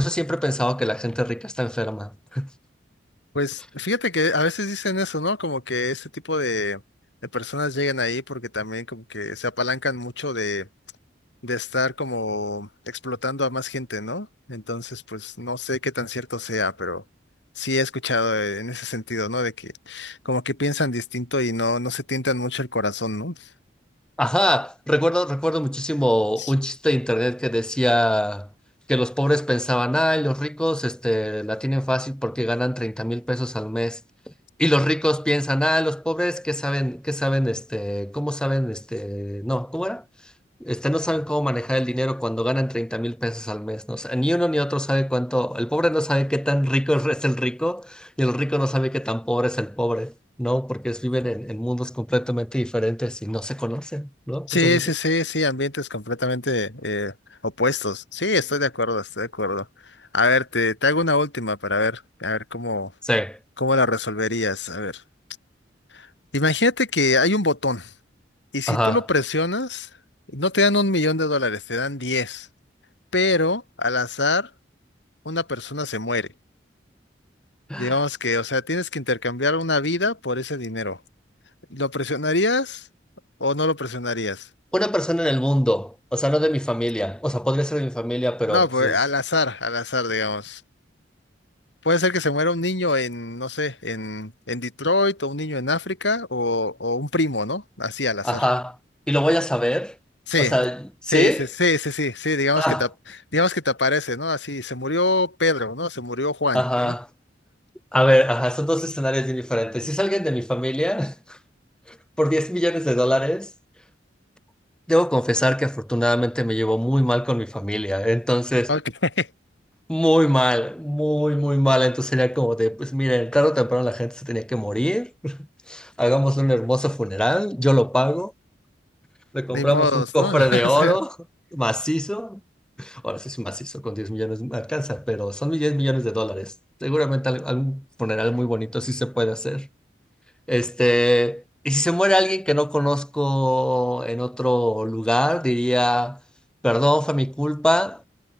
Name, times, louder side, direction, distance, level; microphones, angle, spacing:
voice 1, 0.0-2.5 24.2-28.5 28.9-34.0 34.6-40.0 40.6-50.1 50.4-54.8 63.0-63.4 68.7-69.0 77.7-77.9 84.7-88.9 98.2-98.8 99.1-100.0 100.4-101.4 102.6-102.9 106.5-107.1 107.9-111.4 111.9-113.5 114.9-118.7 119.9-125.4 125.7-128.3 129.3-131.1 131.5-132.4 132.8-136.5 136.8-139.7 140.5-146.2 146.6-148.0, equal, 5° left, 5.3 m, -23 dB
voice 2, 3.3-6.8 7.3-10.7 11.4-17.0 17.6-23.4 26.4-26.5 54.5-57.1 57.4-59.7 60.1-62.9 63.6-65.0 65.9-66.1 66.3-67.9 68.5-69.9 70.3-72.5 73.1-74.5 75.3-76.3 77.8-81.0 81.7-82.8 83.4-84.5 88.5-90.6 91.8-98.4 100.3-100.6 101.1-102.9 103.3-106.9 118.7-119.3 129.5-131.0, left 2 dB, 80° left, 7.2 m, -24 dB
head